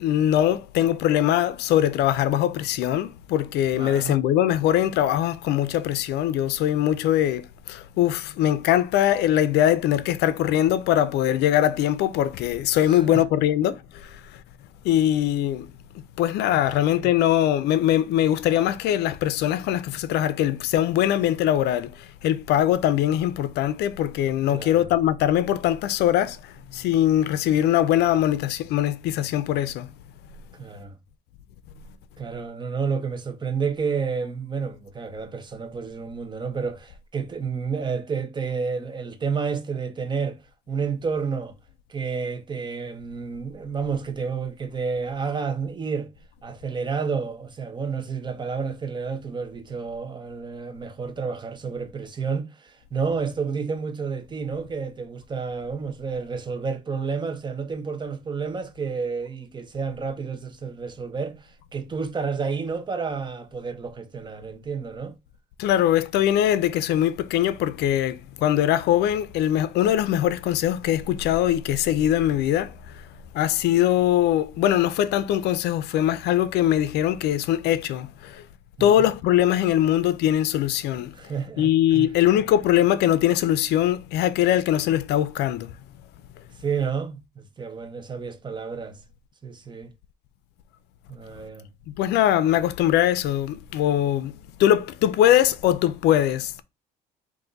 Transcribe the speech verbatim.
No tengo problema sobre trabajar bajo presión porque me Ah, desenvuelvo mejor en trabajos con mucha presión. Yo soy mucho de... Uf, me encanta eh, la idea de tener que estar corriendo para poder llegar a tiempo porque soy muy bueno corriendo. Y pues nada, realmente no... Me, me- me gustaría más que las personas con las que fuese a trabajar, que el- sea un buen ambiente laboral. El pago también es importante porque no quiero claro. ta- matarme por tantas horas sin recibir una buena monetización monetización por eso. Claro, claro, no, no, lo que me sorprende que, bueno, claro, cada persona pues es un mundo, ¿no? Pero que te- mm, eh, te- te- el tema este de tener un entorno que te, mm, vamos, que te, que te haga ir acelerado, o sea, bueno, no sé si la palabra acelerado, tú lo has dicho, al- mejor trabajar sobre presión, ¿no? Esto dice mucho de ti, ¿no? Que te gusta, vamos, eh, resolver problemas, o sea, no te importan los problemas que, y que sean rápidos de resolver, que tú estarás ahí, ¿no? Para poderlo gestionar, entiendo, ¿no? Claro, esto viene de que soy muy pequeño porque cuando era joven, el me- uno de los mejores consejos que he escuchado y que he seguido en mi vida ha sido, bueno, no fue tanto un consejo, fue más algo que me dijeron que es un hecho. Todos los Ujú. problemas en el mundo tienen solución y el único problema que no tiene solución es aquel al que no se lo está buscando. Sí, ¿no? Hostia, bueno, sabias palabras. Sí, sí. Ah, Pues nada, me acostumbré a eso. O tú, lo, tú puedes o tú puedes.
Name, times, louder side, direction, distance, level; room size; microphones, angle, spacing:
voice 1, 0.0-14.2 14.8-15.7 16.2-29.9 65.6-73.0 73.3-78.4 78.8-81.1 81.6-85.7 91.9-94.3 94.6-96.6, left 12 dB, 80° left, 0.4 m, -22 dB
voice 2, 3.7-4.1 12.9-13.2 17.0-17.1 24.5-24.9 30.5-31.0 32.2-40.4 40.7-41.6 41.9-46.1 46.4-65.2 78.8-79.1 81.1-82.1 86.5-89.0 89.4-89.9 91.1-91.7, right 5 dB, 25° right, 0.7 m, -30 dB
3.7 x 2.5 x 3.9 m
cardioid pair, 110°, 17 cm